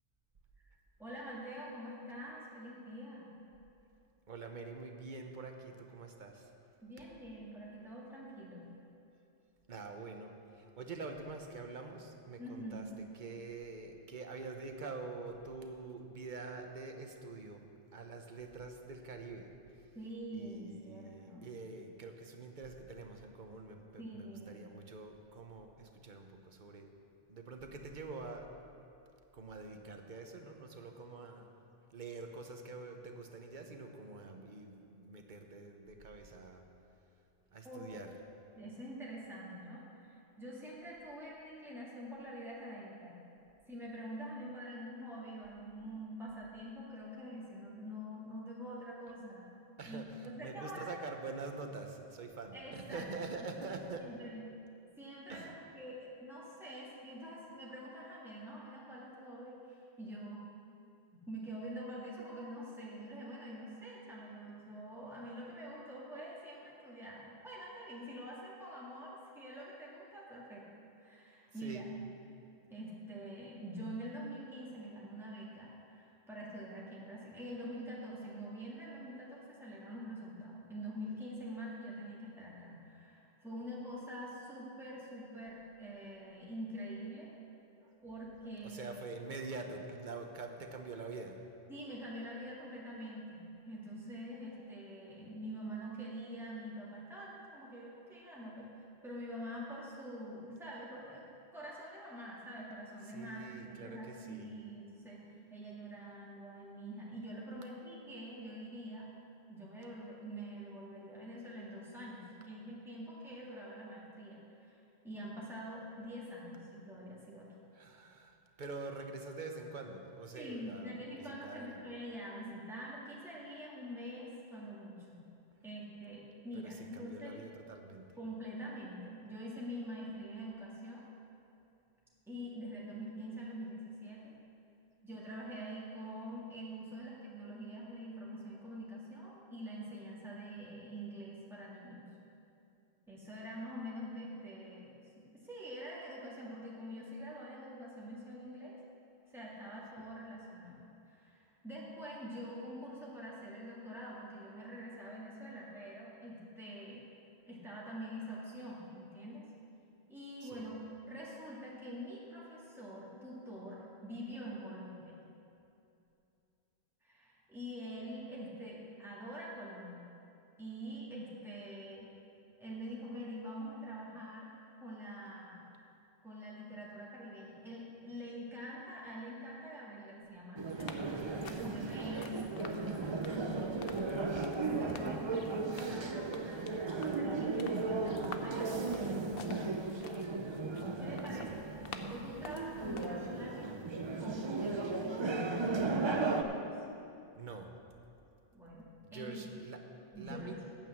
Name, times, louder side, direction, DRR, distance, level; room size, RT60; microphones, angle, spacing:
voice 1, 1.0-3.3 6.8-8.7 12.4-13.0 19.9-21.5 24.0-24.7 37.6-37.9 38.6-39.8 40.1-43.2 43.7-49.5 49.9-50.9 52.5-53.1 53.6-53.7 54.0-54.5 55.0-60.4 61.1-71.9 72.7-87.3 88.0-89.0 91.7-101.2 101.5-105.2 105.5-109.1 109.5-117.5 120.3-125.2 125.6-127.4 128.2-131.0 132.3-134.3 135.0-142.1 143.1-148.7 149.3-150.8 151.1-157.0 157.5-159.4 160.1-160.8 161.1-165.2 167.0-170.1 170.6-172.1 172.6-174.5 174.8-175.7 176.2-183.9 184.6-190.2 191.0-193.8 194.1-196.8 198.5-199.4 200.1-200.6, equal, ahead, -6 dB, 2.0 m, -45 dB
voice 2, 4.3-6.5 9.7-12.9 13.2-17.7 17.9-19.5 20.3-26.9 27.3-28.5 29.3-31.5 31.9-36.6 37.5-38.1 49.8-54.1 55.3-55.5 71.6-71.8 87.8-87.9 88.6-91.4 103.1-104.5 117.7-121.8 126.5-128.1 160.4-160.6 191.4-191.6 197.3-197.7 199.1-199.8 200.1-200.6, right 3 dB, 50° right, 4 dB, 1.1 m, -46 dB
sound 1, 180.6-196.4, right 3 dB, 35° right, 0.5 m, -36 dB
sound 2, 180.8-193.1, left 5 dB, 70° left, 0.9 m, -51 dB
9.1 x 8.7 x 7.2 m, 2.6 s
omnidirectional pair, 1.0 m